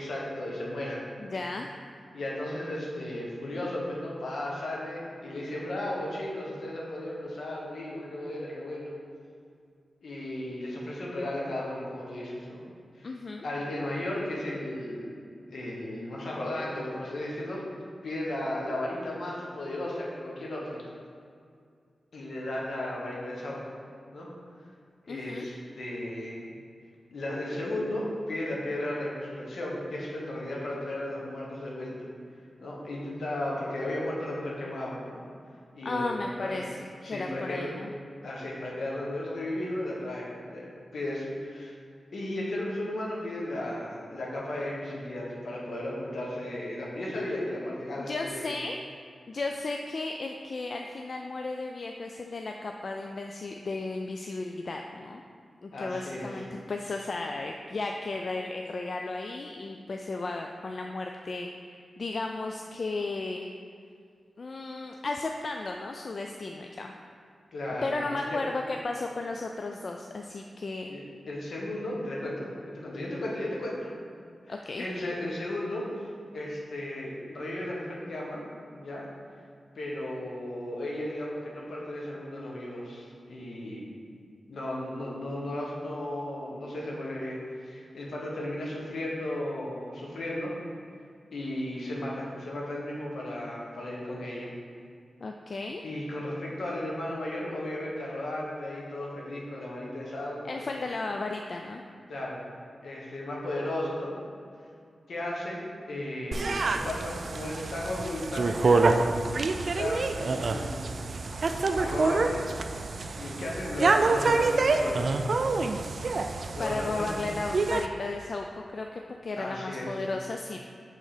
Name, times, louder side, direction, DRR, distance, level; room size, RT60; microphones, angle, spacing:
voice 1, 0.0-1.4 2.1-8.9 10.0-12.6 12.9-13.1 13.4-15.1 15.5-17.6 18.0-20.8 22.1-23.7 24.1-24.3 25.0-26.5 27.1-32.1 32.6-35.2 35.7-36.1 36.4-36.5 37.0-37.7 38.2-41.7 42.1-48.5 55.7-56.4 67.5-68.4 70.9-73.9 74.5-76.1 76.3-78.4 78.7-79.0 79.7-83.8 84.5-90.5 91.3-94.5 95.8-100.5 102.1-102.4 102.8-104.2 105.1-109.1 109.7-111.0 111.2-112.7 113.1-115.1 116.5-117.3 119.4-120.0, left 1 dB, 80° left, -4 dB, 1.3 m, -35 dB
voice 2, 1.2-1.8 13.0-13.5 25.1-25.5 35.8-37.9 48.0-48.9 49.3-55.2 55.6-63.5 64.4-66.9 67.8-70.9 74.5-74.8 95.2-95.9 100.4-101.8 116.6-120.6, left 3 dB, 55° left, 3 dB, 0.3 m, -34 dB
sound 1, 106.3-117.9, right 3 dB, 60° right, 0.3 m, -27 dB
6.3 x 3.8 x 5.0 m, 2.3 s
cardioid pair, 75°, 0 cm